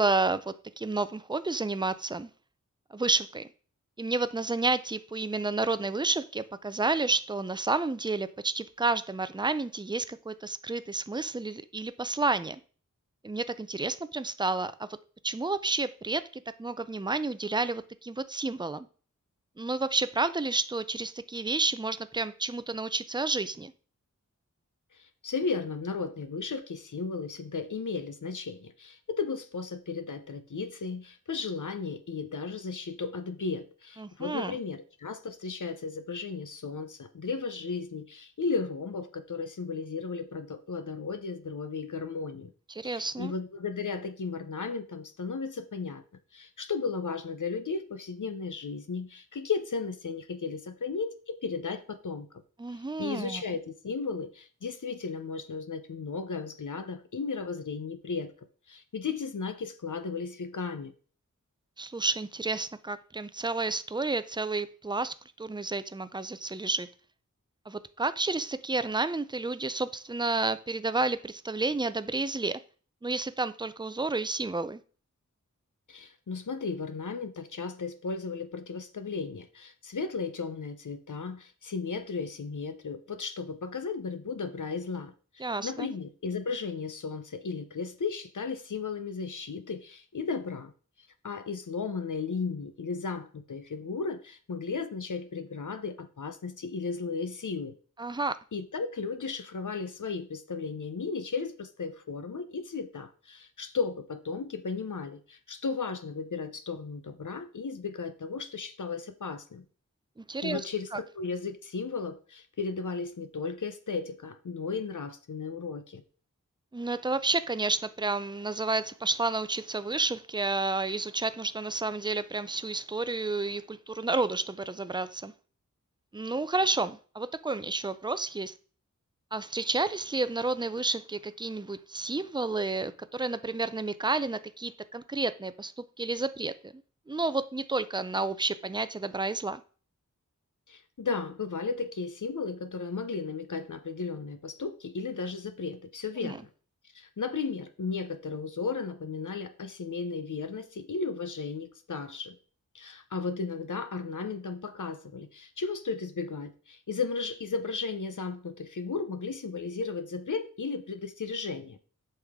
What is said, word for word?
а, вот таким новым хобби заниматься вышивкой. И мне вот на занятии по именно народной вышивке показали, что на самом деле почти в каждом орнаменте есть какой-то скрытый смысл или, или послание. И мне так интересно прям стало, а вот почему вообще предки так много внимания уделяли вот таким вот символам? Ну и вообще, правда ли, что через такие вещи можно прям чему-то научиться о жизни? Все верно, в народной вышивке символы всегда имели значение. Это был способ передать традиции, пожелания и даже защиту от бед. Вот, Угу. например, часто встречается изображение солнца, древа жизни или ромбов, которые символизировали продо- плодородие, здоровье и гармонию. И Интересно. вот благодаря таким орнаментам становится понятно, что было важно для людей в повседневной жизни, какие ценности они хотели сохранить и передать потомкам. И Угу. изучая эти символы, действительно можно узнать многое о взглядах и мировоззрении предков. Ведь эти знаки складывались веками. Слушай, интересно, как прям целая история, целый пласт культурный за этим, оказывается, лежит. А вот как через такие орнаменты люди, собственно, передавали представления о добре и зле? Ну, если там только узоры и символы. Но смотри, в орнаментах часто использовали противоставление. Светлые и темные цвета, симметрию и асимметрию, вот чтобы показать борьбу добра и зла. Ясно. Например, изображение солнца или кресты считались символами защиты и добра, а изломанные линии или замкнутые фигуры могли означать преграды, опасности или злые силы. Ага. И так люди шифровали свои представления о мире через простые формы и цвета, чтобы потомки понимали, что важно выбирать сторону добра и избегать того, что считалось опасным. И вот Интересно через как. такой язык символов передавались не только эстетика, но и нравственные уроки. Ну, это вообще, конечно, прям называется «пошла научиться вышивке», а изучать нужно на самом деле прям всю историю и культуру народа, чтобы разобраться. Ну, хорошо. А вот такой у меня еще вопрос есть. А встречались ли в народной вышивке какие-нибудь символы, которые, например, намекали на какие-то конкретные поступки или запреты? Но вот не только на общее понятие добра и зла. Да, бывали такие символы, которые могли намекать на определенные поступки или даже запреты. Все Мгм. верно. Например, некоторые узоры напоминали о семейной верности или уважении к старшим. А вот иногда орнаментом показывали, чего стоит избегать. Изображ- Изображения замкнутых фигур могли символизировать запрет или предостережение.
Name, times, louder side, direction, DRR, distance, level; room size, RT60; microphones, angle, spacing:
voice 1, 0.0-2.3 2.9-3.5 4.0-12.6 13.2-14.9 15.2-18.9 19.6-23.7 34.0-34.6 42.7-43.3 52.6-53.4 61.8-66.9 67.7-72.6 73.0-74.8 85.4-85.9 98.0-98.4 110.3-110.6 110.9-111.0 116.7-125.3 126.1-128.5 129.3-136.7 137.1-139.6 146.2-146.4, right 3 dB, 15° right, 14 dB, 0.5 m, -30 dB
voice 2, 24.9-42.5 42.8-46.0 46.3-52.4 52.7-58.3 58.7-60.9 75.9-90.7 91.2-97.8 98.5-109.6 110.4-110.9 111.1-116.0 140.7-146.4 146.9-152.4 152.7-161.8, left 4 dB, 70° left, 10 dB, 0.7 m, -35 dB
8.1 x 5.6 x 3.6 m, 0.40 s
wide cardioid pair, 55°, 32 cm